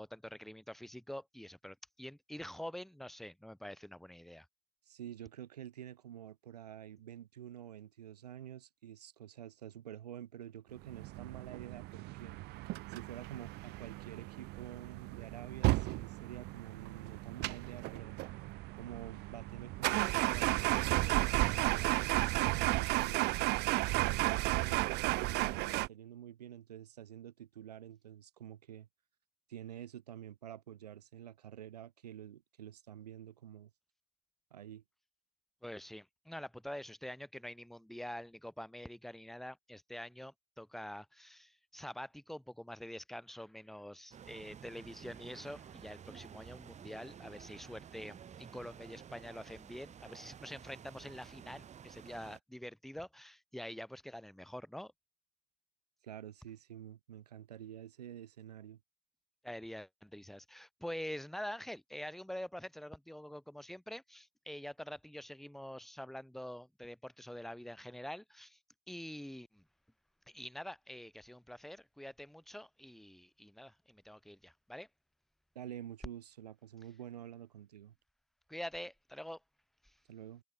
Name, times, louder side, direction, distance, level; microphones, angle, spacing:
voice 1, 0.0-4.5 35.6-54.9 59.4-68.6 68.9-69.6 70.3-74.9 78.5-79.4 79.8-79.9, left 1 dB, ahead, 1.8 m, -46 dB
voice 2, 4.9-12.4 12.9-18.2 18.8-23.6 23.9-28.9 29.5-33.7 34.5-34.8 56.0-58.8 75.5-77.9 80.1-80.4, right 10 dB, 90° right, 4.4 m, -49 dB
sound 1, 10.9-25.9, right 21 dB, 55° right, 1.0 m, -34 dB
sound 2, 44.1-52.4, right 8 dB, 35° right, 4.9 m, -52 dB
hypercardioid pair, 85°, 20 cm